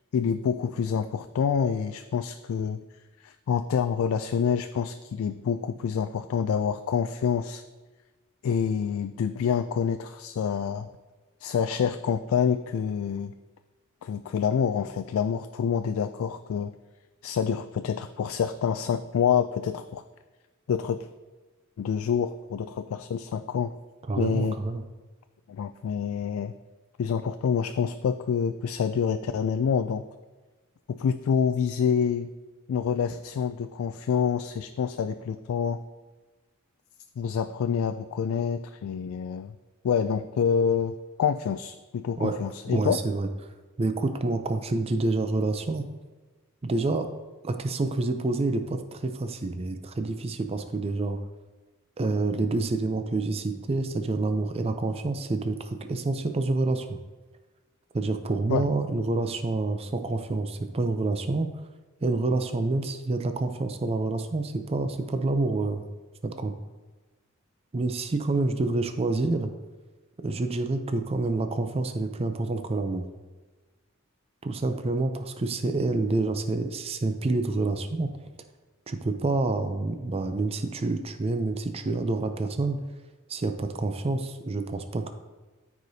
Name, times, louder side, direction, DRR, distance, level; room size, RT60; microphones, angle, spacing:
voice 1, 0.1-2.8 3.2-7.6 8.4-10.9 11.4-13.3 14.0-16.7 17.2-20.0 20.7-21.1 21.8-23.7 24.2-24.6 25.5-26.5 27.0-30.0 30.9-32.3 32.7-35.8 37.2-39.6 39.8-43.0 58.5-58.7, left 7 dB, 80° left, 9 dB, 0.3 m, -27 dB
voice 2, 24.1-24.8 42.2-42.4 42.7-43.3 43.8-45.8 46.6-47.1 47.4-51.2 52.0-57.0 57.9-61.5 62.0-65.8 66.2-66.5 67.7-69.5 70.2-73.0 74.4-78.1 78.9-82.8 83.3-85.1, right 2 dB, 30° right, 7 dB, 0.4 m, -27 dB
13.0 x 4.9 x 2.7 m, 1.3 s
head